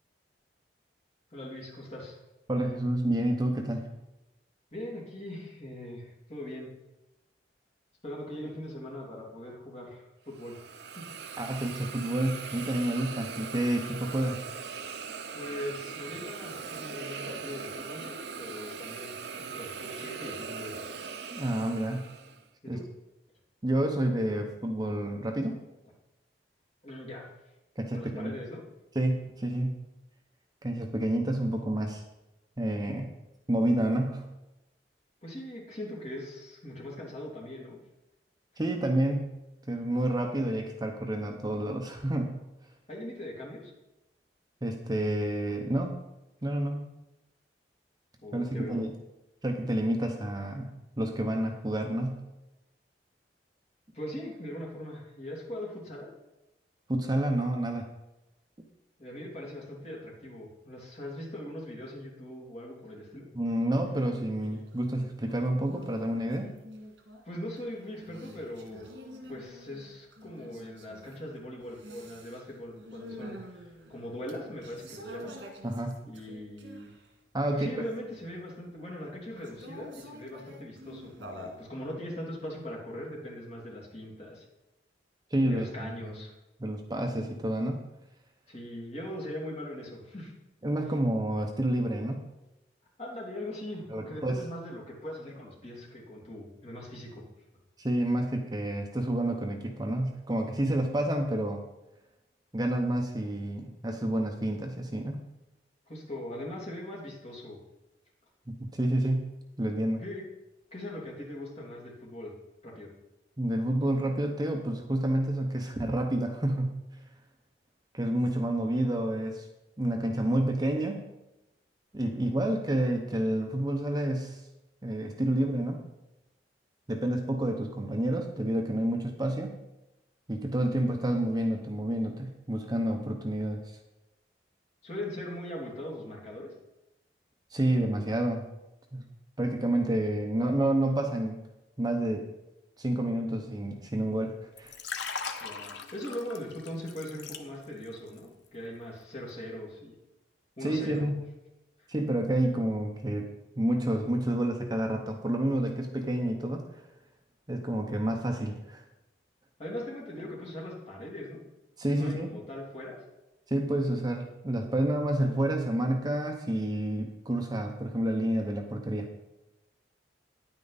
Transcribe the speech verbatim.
Hola Luis, ¿cómo estás? Hola Jesús, bien, ¿y tú qué tal? Bien, aquí, eh, todo bien. Esperando que llegue el fin de semana para poder jugar fútbol. Ah, ¿te gusta el fútbol? A mí también me gusta. ¿En qué equipo juegas? Pues ahorita estoy viendo un partido de fútbol, pero también otras cosas extrafutboleras. Ah, mira. ¿Y Es- tú? yo soy de fútbol rápido. Mm, ya, Canchas con las pequeñas. paredes, ¿no? Sí, sí, sí. Canchas pequeñitas, un poco más eh, movida, ¿no? Pues sí, siento que es mucho más cansado también, ¿no? Sí, también. Es muy rápido y hay que estar corriendo a todos lados. ¿Hay límite de cambios? Este, no, no, no, no. Ahora ¿O sí qué que te, veo? o sea, que te limitas a los que van a jugar, ¿no? Pues sí, de alguna forma. ¿Y has jugado futsal? Futsala, no, nada. Eh, A mí me parece bastante atractivo. ¿Has has visto algunos videos en YouTube o algo por el estilo? Mm, no, pero si gustas explicarme un poco para darme una idea. Pues no soy muy experto, pero pues es como en las canchas de voleibol o en las de básquetbol, donde son como duelas, me parece que se llaman. Ajá. Y Ah, pues ok, sí, pues. realmente se ve bastante, bueno, la cancha es reducida y se ve bastante vistoso, porque pues como no tienes tanto espacio para correr, dependes más de las fintas Sí, y de de, los caños. de los pases y todo, ¿no? Sí, yo sería muy malo en eso. Es más como estilo libre, ¿no? Ándale, algo así, A ver, porque dependes pues, más de lo que puedas hacer con los pies que con tu demás físico. sí, más que que estés jugando con equipo, ¿no? Como que sí se los pasan, pero ganan más si haces buenas fintas y así, ¿no? Justo, además se ve más vistoso. Sí, sí, sí, lo entiendo. ¿Qué, qué es lo que a ti te gusta más del fútbol rápido? Del fútbol rápido, Teo, pues justamente eso que es rápida, que es mucho más movido, es una cancha muy pequeña, y, igual que, que el fútbol sala es eh, estilo libre, ¿no? Dependes poco de tus compañeros debido a que no hay mucho espacio y que todo el tiempo estás moviéndote, moviéndote, buscando oportunidades. ¿Suelen ser muy abultados los marcadores? Sí, demasiado. Prácticamente no, no, no pasan más de cinco minutos sin, sin un gol. Ya. Eso luego en el fútbol once puede ser un poco más tedioso, ¿no? Que hay más cero ceros y uno Sí, sí, cero. sí. Sí, pero acá hay como que muchos, muchos goles a cada rato. Por lo mismo de que es pequeño y todo, es como que más fácil. Además tengo entendido que puedes usar las paredes, ¿no? Sí, No sí, hay como sí. tal fueras. Sí, puedes usar las paredes, nada más el fuera se marca si cruza, por ejemplo, la línea de la portería.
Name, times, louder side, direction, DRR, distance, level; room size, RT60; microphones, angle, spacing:
voice 1, 1.3-2.2 4.7-6.7 8.0-10.6 11.0-11.1 15.3-20.8 22.6-22.8 26.8-27.3 27.9-28.6 35.2-37.8 42.9-43.7 48.2-48.8 53.9-56.1 59.0-63.2 67.2-68.9 69.3-75.3 76.1-76.9 77.5-84.4 85.4-86.3 88.5-90.3 93.0-97.2 105.9-107.6 110.0-110.2 110.7-112.3 112.6-112.9 134.8-136.5 145.4-149.9 150.6-151.1 151.8-151.9 159.6-161.4 162.0-163.0, left 1 dB, 40° left, -3 dB, 2.7 m, -40 dB
voice 2, 2.5-3.9 11.4-14.5 21.3-22.1 22.7-22.8 23.6-25.6 27.8-28.3 28.9-29.8 30.6-32.0 32.6-33.1 33.5-34.4 38.6-39.4 39.7-42.4 44.6-46.0 46.4-46.9 48.3-48.9 49.4-52.3 56.9-57.9 63.3-66.6 75.6-76.0 77.3-77.7 85.3-86.2 86.6-87.9 90.6-92.3 93.9-94.4 97.8-101.7 102.5-105.2 108.5-110.0 113.4-116.8 117.9-119.5 119.8-121.1 121.9-124.4 124.8-125.9 126.9-129.6 130.3-133.6 137.5-138.5 138.9-139.1 139.4-141.4 141.8-142.3 142.8-144.8 150.6-151.3 151.9-156.8 157.5-158.8 161.8-162.3 163.5-169.1, right 1 dB, 25° right, 3 dB, 0.8 m, -29 dB
Hiss, 10.3-22.4, right 6 dB, 65° right, 0.6 m, -40 dB
sound 1, 64.4-64.8 65.2-77.1 77.5-78.4 79.3-81.7, equal, 85° right, 1.8 m, -48 dB
Liquid, 144.5-147.9 148.2-148.5, left 5 dB, 80° left, 0.9 m, -39 dB
9.8 x 8.9 x 4.1 m, 0.96 s
head